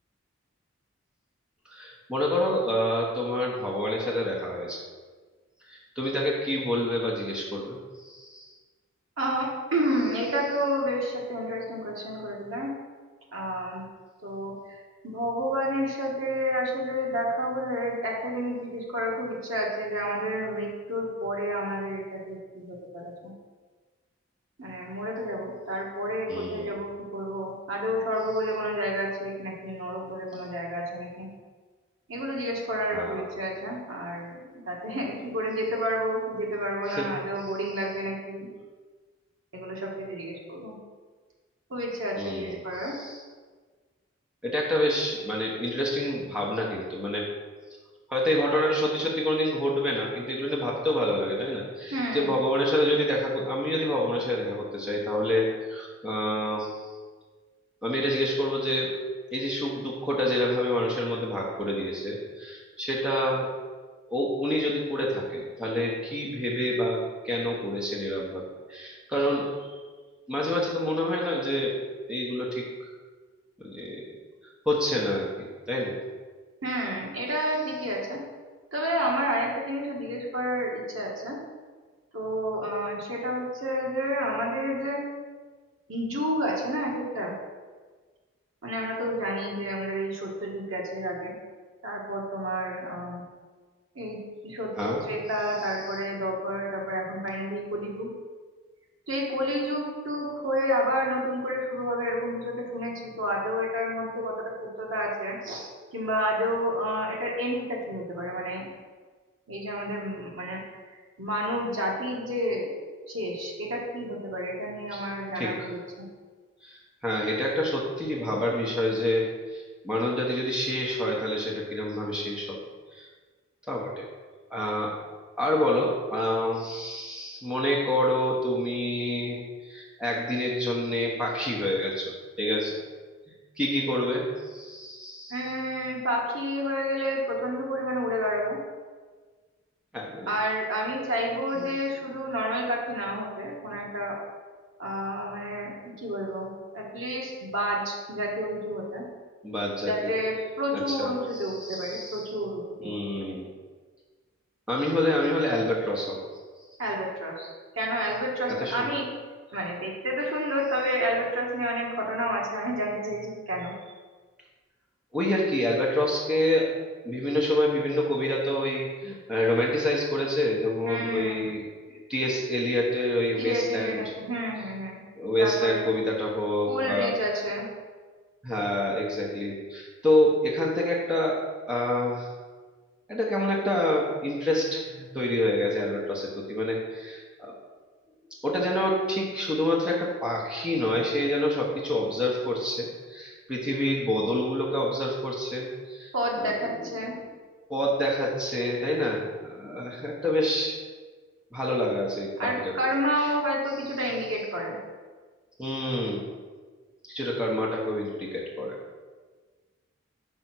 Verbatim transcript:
মনে করো আহ তোমার ভগবানের সাথে দেখা হয়েছে, তুমি তাকে কি বলবে বা জিজ্ঞেস করবে? আহ, এটা তো বেশ একটা ইন্টারেস্টিং কোয়েশ্চেন করে দিলে। আহ তো ভগবানের সাথে আসলে দেখা হলে একটা জিনিস জিজ্ঞেস করার খুব ইচ্ছা আছে, যে আমাদের মৃত্যুর পরে আমাদের এটাকে কি হতে পারে। মানে মরে তো যাবো, তারপরে কোথায় হুম। যাব, কি করব, আদৌ স্বর্গ বলে কোনো জায়গা আছে নাকি নরক বলে কোনো জায়গা আছে নাকি, এগুলো জিজ্ঞেস করার খুব আহ ইচ্ছে আছে। আর তাতে কি করে যেতে পারবো কি যেতে পারবো না, আদৌ বোরিং লাগবে নাকি, এগুলো সবকিছু জিজ্ঞেস করবো। খুব ইচ্ছে আছে জিজ্ঞেস হুম। করার। এটা একটা বেশ মানে ইন্টারেস্টিং ভাবনা, কিন্তু মানে হয়তো এই ঘটনাটা সত্যি সত্যি কোনোদিন ঘটবে না, কিন্তু এগুলো নিয়ে ভাবতেও ভালো লাগে, তাই না? যে হুম। ভগবানের সাথে যদি দেখা কর- আমি যদি ভগবানের সাথে দেখা করতে চাই, তাহলে আহ আমি এটা জিজ্ঞেস করবো যে এই যে সুখ দুঃখটা যেরকম ভাবে মানুষের মধ্যে ভাগ করে দিয়েছে, সেটা ও উনি যদি করে থাকেন তাহলে কি ভেবে বা কেন করেছেন এরকম ভাবে। কারণ মাঝে মাঝে তো মনে হয় না যে এইগুলো ঠিক মানে হচ্ছে না আর কি, তাই না? হুম, এটা ঠিকই আছে। তবে আমার আরেকটা জিনিসও জিজ্ঞেস করার ইচ্ছা আছে। তো আহ সেটা হচ্ছে যে আমাদের যে যুগ আছে না এক একটা, মানে আমরা তো জানি যে আমাদের এই সত্য যুগ গেছে এর আগে। তারপর তোমার আহ এই সত্য হ্যাঁ। ত্রেতা, তারপরে দ্বাপর, তারপর এখন ফাইনালি কলিযুগ। তো এই কলিযুগ টুক হয়ে আবার নতুন করে শুরু হবে এরকম কিছু একটা শুনেছি, তো আদৌ এটার মধ্যে কতটা সত্যতা আছে, কিংবা আদৌ আহ এটার এন্ডটা কি হতে পারে, মানে এই যে আমাদের উম মানে মানব জাতির যে শেষ, এটা কি হতে পারে, এটা নিয়ে আমার ঠিক। জানার খুব ইচ্ছা। হ্যাঁ, এটা একটা সত্যি ভাবার বিষয় যে মানব জাতি যদি শেষ হয় তাহলে সেটা কিরকম ভাবে শেষ হবে। তা বটে। আহ আর বলো। আহ মনে করো তুমি একদিনের জন্যে পাখি হয়ে গেছো, ঠিক আছে? কি কি করবে? উম পাখি হয়ে গেলে প্রচন্ড পরিমাণে উড়ে বেড়াবো। হ্যাঁ মানে। আর আমি চাইবো যে শুধু নর্মাল পাখি না হতে, কোনো একটা আহ মানে কি বলবো, অ্যাটলিস্ট বাজ জাতীয় কিছু হতে, বাদ যাতে জাতীয়। প্রচুর আচ্ছা। উঁচুতে উঠতে পারি, প্রচুর উঁচুতে উঠতে পারি। উম আমি হলে আমি হলে অ্যালবাট্রস হব। অ্যালবাট্রস? কেন অ্যালবাট্রস? এত সুন্দর। আমি মানে দেখতে তো সুন্দর, তবে অ্যালবাট্রস নিয়ে অনেক ঘটনাও আছে, আমি জানতে চাইছি কেন। ওই আর কি, অ্যালবাট্রসকে বিভিন্ন সময় বিভিন্ন কবিরা তো ওই রোমান্টিসাইজ করেছে, যেমন ওই হুম। টি এস এলিয়টের ওই টি এস ওয়েস্টল্যান্ড, এলিয়ট আছে, হুম হুম হুম। ওয়েস্টল্যান্ড তারপরে কবিতাটা হোক বা। কোলরিজ আছে। হ্যাঁ, এক্স্যাক্টলি। তো এখান থেকে একটা আহ এটা কেমন একটা ইন্টারেস্ট তৈরি হয়ে গেছে অ্যালবাট্রসের প্রতি, মানে আহ, ওটা যেন ঠিক শুধুমাত্র একটা পাখি নয়, সে যেন সবকিছু অবজার্ভ করছে, পৃথিবীর বদলগুলোকে অবজার্ভ করছে, পথ আহ, দেখাচ্ছে। পথ দেখাচ্ছে, তাই না? আহ, একটা বেশ ভালো লাগা আছে এই আর পাখিটার প্রতি। কর্মাও হয়তো কিছুটা ইন্ডিকেট করে। হুম। কিছুটা কর্মাটাকেও ইন্ডিকেট করে।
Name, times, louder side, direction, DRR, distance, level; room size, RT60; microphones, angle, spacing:
voice 1, 1.7-4.8 5.7-8.5 26.3-26.8 32.9-33.2 36.9-37.1 42.2-43.2 44.4-47.3 48.1-56.9 57.8-58.9 59.3-63.5 64.1-69.5 70.3-71.8 72.1-72.9 73.6-74.2 74.7-76.0 94.8-95.0 95.5-96.0 114.9-115.0 115.3-115.7 116.6-122.6 122.9-123.1 123.7-124.1 124.5-124.9 125.4-132.8 133.6-135.4 139.9-140.3 141.6-141.7 149.4-150.1 150.7-152.3 152.8-153.5 154.7-156.2 158.5-158.9 165.1-166.7 167.0-171.6 171.9-174.0 175.2-177.1 178.4-182.3 183.1-187.5 188.4-196.1 196.4-196.9 197.7-200.8 201.5-202.8 203.2-203.3 205.6-206.2 207.0-208.8, left 1 dB, 5° right, -4 dB, 1.1 m, -28 dB
voice 2, 9.2-12.7 13.3-13.8 14.2-23.3 24.6-31.3 32.1-38.5 39.5-40.7 41.7-43.0 51.9-52.3 76.6-78.2 78.7-81.4 82.1-85.1 85.9-87.3 88.6-91.3 91.8-93.2 93.9-94.2 94.4-98.1 99.1-108.7 109.5-110.6 111.2-112.7 113.1-115.8 135.3-138.6 140.3-144.2 144.8-149.0 149.8-153.4 156.8-159.1 159.5-163.7 170.8-171.5 173.4-175.0 175.4-175.9 176.6-177.7 196.1-197.1 202.4-204.8, equal, 80° right, -2 dB, 1.6 m, -30 dB
5.4 x 5.3 x 6.2 m, 1.4 s
head